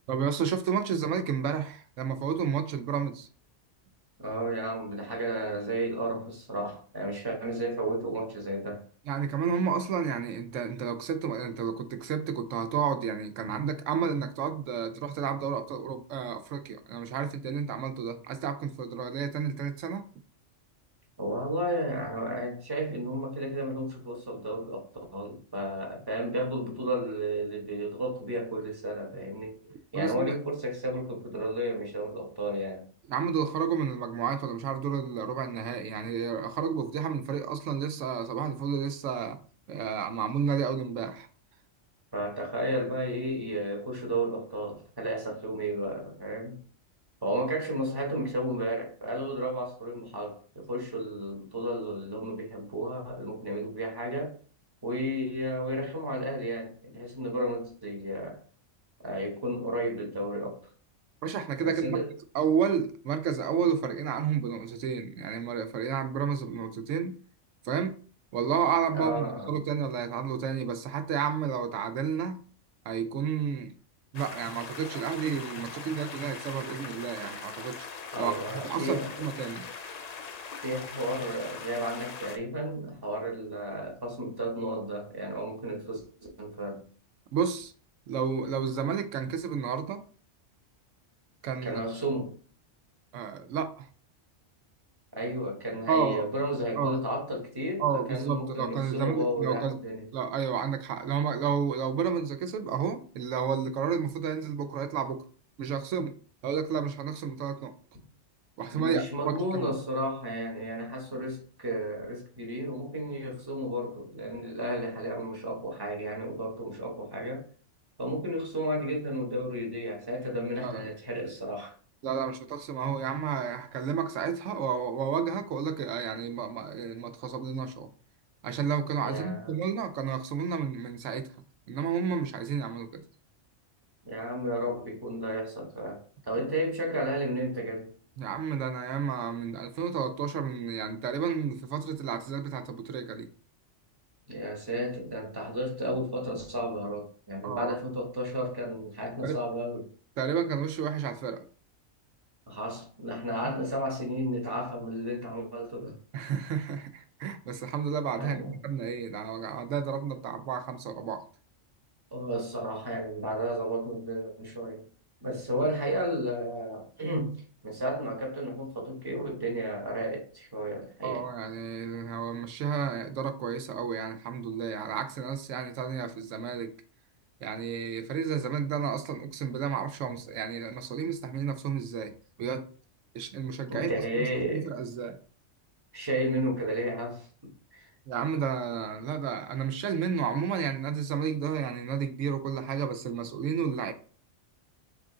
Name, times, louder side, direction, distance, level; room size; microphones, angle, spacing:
voice 1, 0.1-3.3 9.1-20.1 29.9-30.4 33.1-39.4 39.7-41.3 61.2-62.0 62.3-67.2 67.6-68.0 68.3-72.5 72.9-73.7 74.1-77.9 78.2-79.7 87.3-87.7 88.1-90.0 91.4-91.8 93.1-93.9 95.9-96.3 96.8-97.0 97.8-99.8 100.1-105.2 105.6-106.1 106.4-107.7 108.6-109.7 120.6-120.9 122.0-127.9 128.4-131.3 131.7-133.0 138.2-143.3 147.4-147.8 149.2-149.4 150.2-151.5 153.4-153.5 156.1-161.2 171.0-176.7 177.4-182.1 182.4-182.6 183.1-183.9 184.2-185.2 188.1-193.9, right 7 dB, 85° right, 0.9 m, -31 dB
voice 2, 4.2-8.8 21.2-32.8 42.1-46.6 47.2-54.4 54.8-58.4 59.0-60.6 61.6-62.1 68.9-69.5 78.1-79.1 80.6-86.0 86.4-86.8 91.6-92.4 95.1-100.1 108.7-117.4 118.0-121.7 129.0-129.6 134.0-137.9 144.3-149.9 152.5-156.0 158.2-158.6 162.1-164.8 165.2-171.2 183.7-184.7 185.9-187.9, right 1 dB, 20° right, 1.0 m, -33 dB
sound 1, 74.1-82.4, left 5 dB, 70° left, 0.3 m, -41 dB
3.7 x 3.5 x 3.7 m
omnidirectional pair, 1.3 m